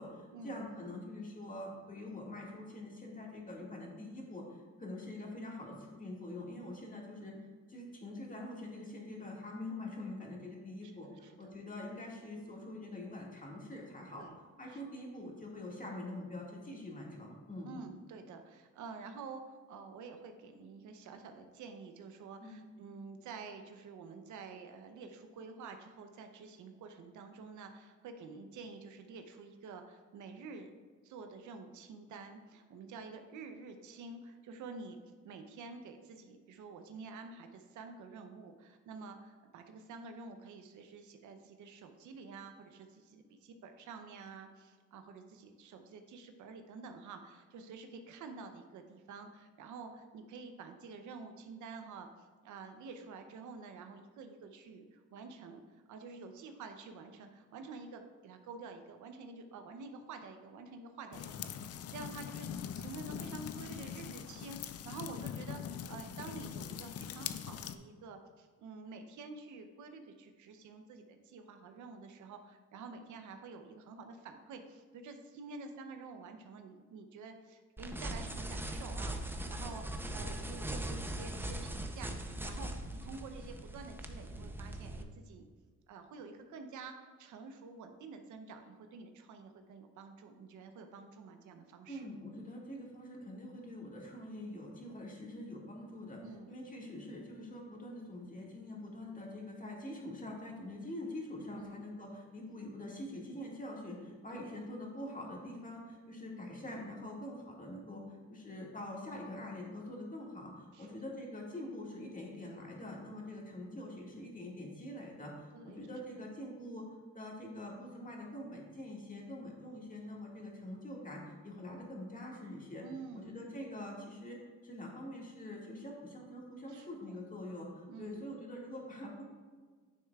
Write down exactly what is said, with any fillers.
这样可能就是说，对于我迈出现现在这个勇敢的第一步，可能是一个非常好的促进作用。因为我现在就是就是停滞在目前这个现阶段，还没有迈出勇敢的这个第一步。我觉得应该是做出这个勇敢的尝试才好，迈出第一步就会有下面的目标去继续完成。嗯。嗯，对的。呃，然后呃，我也会给您一个小小的建议，就是说，嗯，在就是我们在呃列出规划之后，在执行过程当中呢，会给您建议就是列出一个每日做的任务清单，我们叫一个日日清，就说你每天给自己，比如说我今天安排这三个任务，那么把这个三个任务可以随时写在自己的手机里啊，或者是自己的笔记本上面啊，啊或者自己手机的记事本里等等哈，就随时可以看到的一个地方。然后你可以把这个任务清单哈啊列出来之后呢，然后一个一个去完成啊，就是有计划的去完成，完成一个给它勾掉一个，完成一个就啊完成一个划掉一个，完成一个划掉一个，这样它就是形成了非常规律的日日清。然后我就觉得呃，当你有一个非常好的一个嗯每天去规律的去执行自己的计划和任务的时候，然后每天还会有一个很好的反馈，比如这今天这三个任务完成了，你你觉得给你带来什么感受啊？然后呃你可以做一些评价，然后通过这些不断的积累，你会发现哎自己呃会有一个更加成熟稳定的增长，也会对你的创业会更有帮助。你觉得会有帮助吗？这样的方式？嗯，我觉得这个方式肯定会对我的创业有计划实施有帮助的，因为确实是，就是说不断的总结经验，不断的这个在基础上，在总结经验基础上，才能够一步一步的吸取经验教训，把以前做的不好的地方就是改善，然后更好的能够就是到下一个案例能够做得更好。我觉得这个进步是一点一点来的，那么这个成就是是一点一点积累的。我觉得这个进步的这个步子迈得更稳健一些，更稳重一些，那么这个成就感也会来得更扎实一些。我觉得这个其实这两方面是就相辅相成、互相促进的一个作用。对，所以我觉得如果把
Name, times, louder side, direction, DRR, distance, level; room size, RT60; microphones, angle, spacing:
voice 1, 0.0-7.4 7.7-11.1 11.4-14.3 14.6-17.7 22.4-22.6 91.9-96.2 96.5-116.8 117.1-122.8 123.1-124.4 124.6-129.2, left 1 dB, 25° left, -2 dB, 1.9 m, -45 dB
voice 2, 10.8-11.6 14.1-14.4 14.7-14.8 17.6-30.7 31.0-35.0 35.2-79.8 80.1-82.7 83.0-85.5 85.9-92.1 96.2-96.5 101.5-101.9 104.3-104.6 110.7-110.9 115.5-115.9 116.2-116.3 122.8-123.4 126.7-127.2 127.9-128.3, right 4 dB, 75° right, 6 dB, 0.7 m, -49 dB
sound 1, 61.1-67.8, left 8 dB, 55° left, 0.5 m, -42 dB
sound 2, 77.8-85.0, right 1 dB, 5° right, 0.6 m, -40 dB
9.7 x 6.4 x 2.4 m, 1.5 s
cardioid pair, 90°, 30 cm